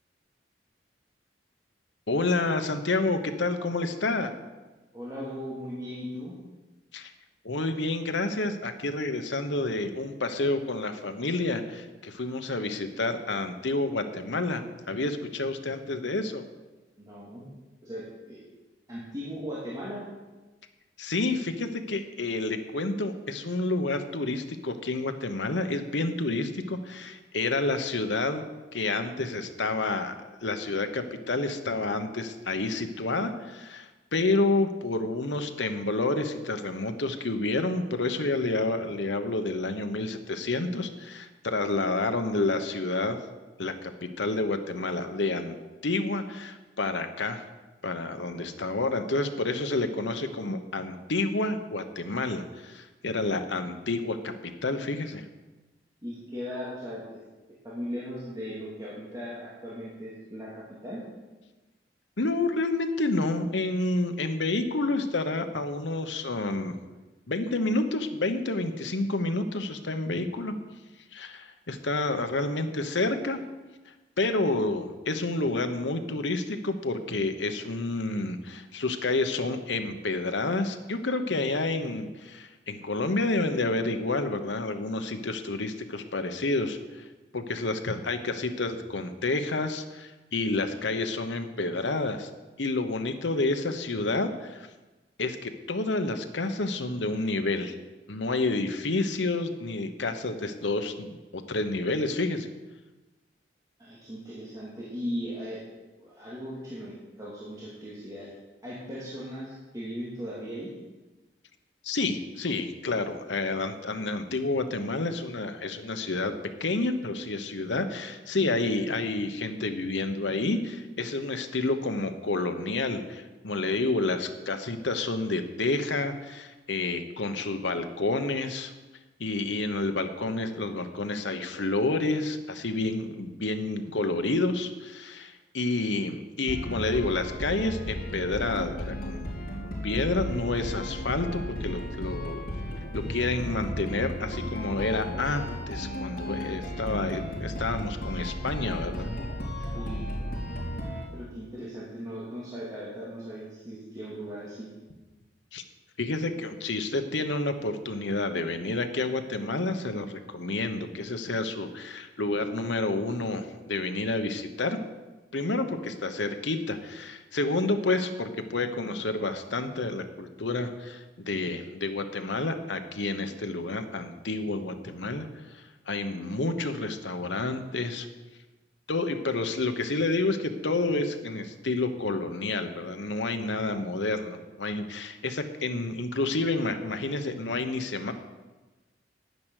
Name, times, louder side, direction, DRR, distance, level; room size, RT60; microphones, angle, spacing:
voice 1, 2.1-4.3 6.9-7.1 7.4-16.4 21.0-28.4 28.7-43.2 43.6-45.6 45.8-47.4 47.8-55.2 62.2-66.7 67.3-70.5 71.1-73.4 73.9-87.1 87.3-92.3 92.6-94.7 95.2-97.8 98.1-102.5 111.8-116.3 116.6-128.7 129.2-139.3 139.6-142.4 142.9-149.1 155.5-155.6 156.0-164.8 165.3-178.1 178.9-188.1, left 2 dB, 90° left, 8 dB, 1.1 m, -29 dB
voice 2, 4.9-6.3 17.0-17.5 17.8-18.5 18.9-20.0 56.0-57.2 57.6-61.0 103.8-105.7 106.0-108.3 108.6-110.7 149.7-150.0 151.1-154.7, equal, 20° right, -8 dB, 2.8 m, -38 dB
sound 1, 136.5-151.0, equal, 55° left, 3.3 m, -34 dB
10.5 x 9.5 x 6.6 m, 1.2 s
head